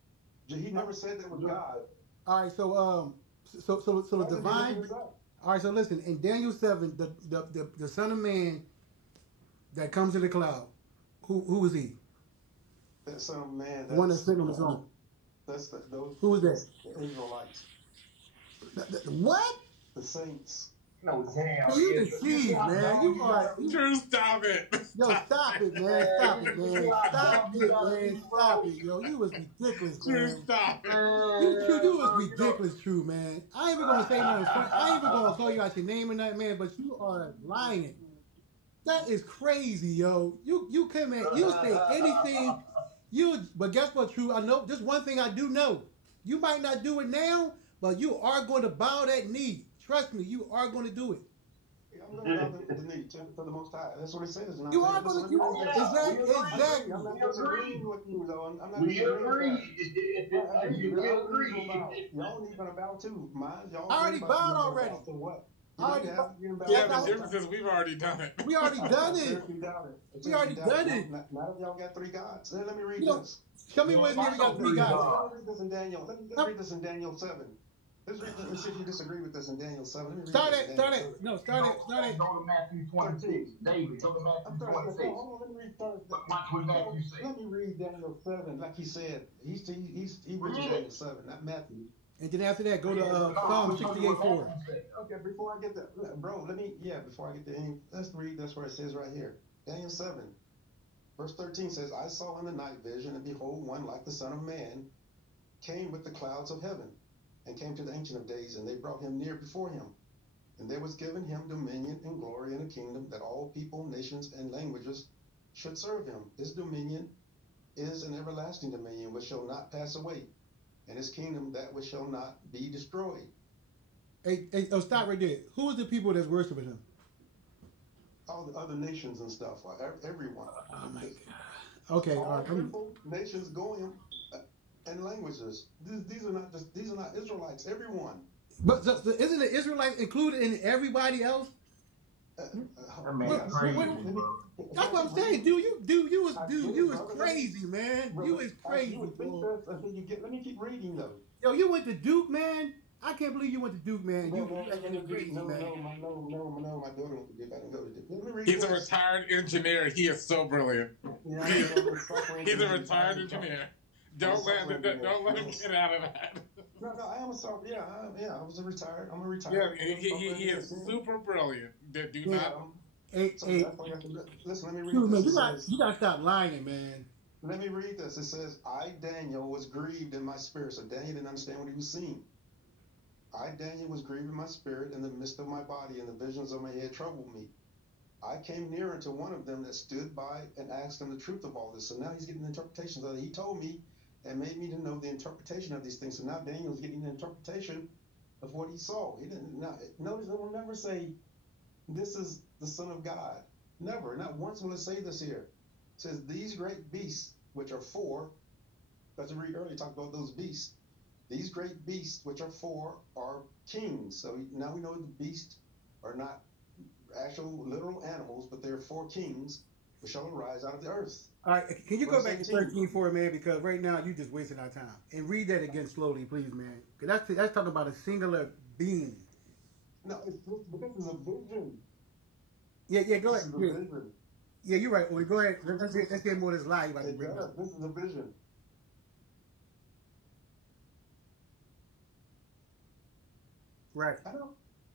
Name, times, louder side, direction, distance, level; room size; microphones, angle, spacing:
voice 1, 0.4-1.8 4.1-5.1 13.1-14.7 15.5-17.6 20.0-20.7 51.9-55.8 56.5-59.6 60.3-65.4 65.8-67.4 68.8-73.3 74.1-77.5 78.1-81.2 83.0-83.5 84.6-86.2 86.7-91.9 92.9-94.0 95.0-99.4 99.7-100.3 101.2-104.8 105.6-106.9 107.5-109.9 110.6-115.0 115.5-117.1 117.8-120.2 120.9-123.3 128.3-130.5 131.0-131.2 132.1-133.9 134.3-134.4 134.8-138.2 142.4-144.2 144.6-145.5 146.3-147.5 148.1-151.2 154.2-158.9 161.2-163.4 164.2-165.6 166.8-171.0 172.3-172.7 173.4-175.7 177.4-182.2 183.3-187.5 188.2-193.8 194.2-197.8 198.4-201.1 201.9-203.4 203.8-205.4 206.0-207.3 207.5-208.3 209.2-210.7 211.3-215.4 216.0-216.4 216.8-219.6 220.0-221.3 222.1-222.8 230.0-231.8 233.3-234.1 237.0-238.3 244.2-244.5, equal, 15° right, 1.0 m, -40 dB
voice 2, 2.3-3.1 3.5-4.9 5.4-8.6 9.7-10.7 11.3-11.9 13.9-14.8 16.2-16.6 18.4-19.6 21.7-23.8 25.0-30.4 31.4-38.1 38.9-42.5 43.1-45.8 46.2-47.6 47.8-49.6 49.9-51.2 54.7-55.4 55.8-57.0 63.9-65.0 65.8-66.3 66.7-67.1 68.4-69.4 70.2-71.0 73.0-73.2 73.7-75.1 76.4-76.5 78.2-78.7 80.3-82.1 92.2-94.5 124.2-126.8 130.5-132.7 134.1-134.3 138.6-141.5 142.5-142.7 143.2-144.0 144.8-149.4 151.4-152.7 153.0-155.7 161.4-162.5 172.2-172.4 173.1-173.7 174.9-177.0 221.5-228.5 228.8-229.2 232.9-233.7 234.6-237.4 244.0-244.1, right 7 dB, 60° right, 0.3 m, -30 dB
voice 3, 21.0-23.8 25.9-28.7 30.9-32.6 33.8-35.6 41.2-42.8 52.2-52.5 55.4-56.6 57.1-57.8 58.7-62.0 73.9-75.3 81.5-85.1 86.1-87.2 90.4-90.8 92.9-95.0 143.0-144.4, right 2 dB, 90° right, 0.8 m, -30 dB
voice 4, 23.7-24.8 25.1-25.2 25.5-25.6 29.7-31.0 66.7-68.7 158.5-161.2 161.4-161.7 162.5-163.7 164.1-166.4 169.5-170.6 170.9-172.5, left 4 dB, 60° left, 0.5 m, -30 dB
2.9 x 2.1 x 3.6 m
head